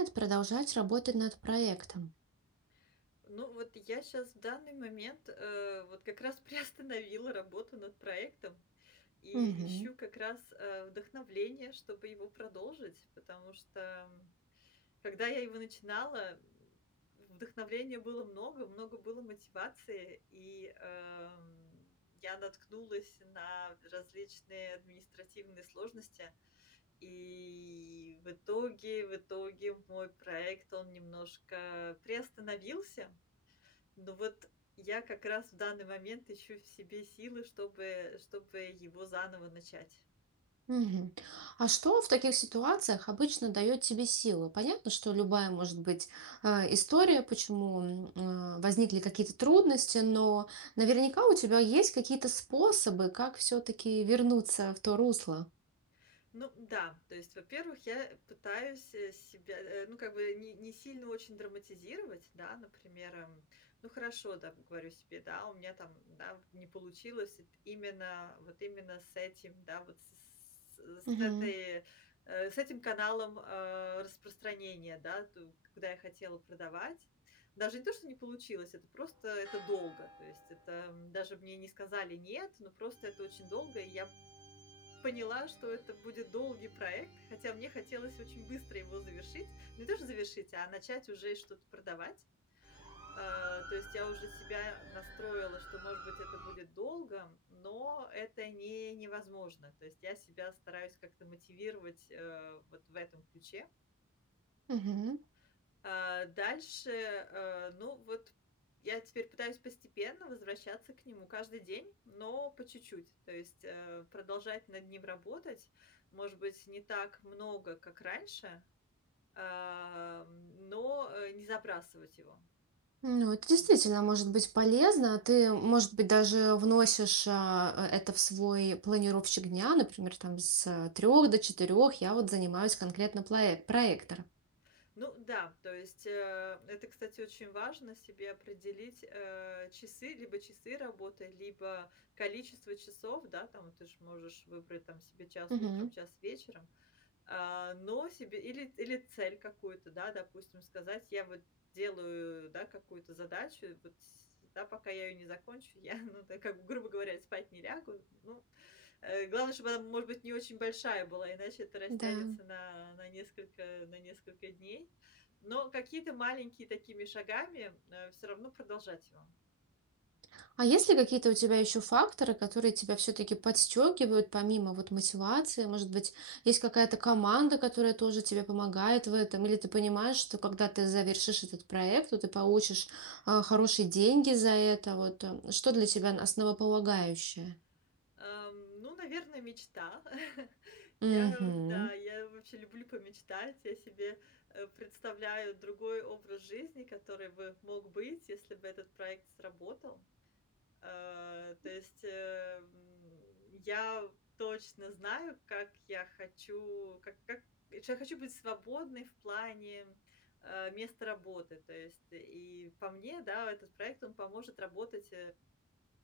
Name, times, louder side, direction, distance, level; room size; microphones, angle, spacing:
voice 1, 0.0-2.1 9.3-9.9 40.7-55.5 71.1-71.5 104.7-105.2 123.0-134.2 145.5-145.9 161.9-162.4 170.3-187.5 191.0-191.9, right 5 dB, 70° right, 0.5 m, -30 dB
voice 2, 3.3-14.3 14.6-14.8 15.0-16.7 17.2-26.3 26.6-33.2 33.6-34.4 34.8-40.0 56.0-67.4 67.7-69.9 70.8-77.0 77.3-84.1 85.0-92.2 92.6-92.9 93.1-100.9 101.2-103.7 105.8-108.2 108.8-118.7 119.4-122.5 123.5-123.7 134.7-145.5 145.8-146.7 147.3-151.4 151.7-154.1 154.6-169.3 188.2-200.0 200.8-204.1 204.4-207.4 207.7-215.3, left 4 dB, 40° left, 0.4 m, -44 dB
sound 1, 79.1-80.9 82.9-90.3 91.4-91.5 92.6-96.6, right 1 dB, 20° right, 1.6 m, -52 dB
3.1 x 2.2 x 2.2 m
head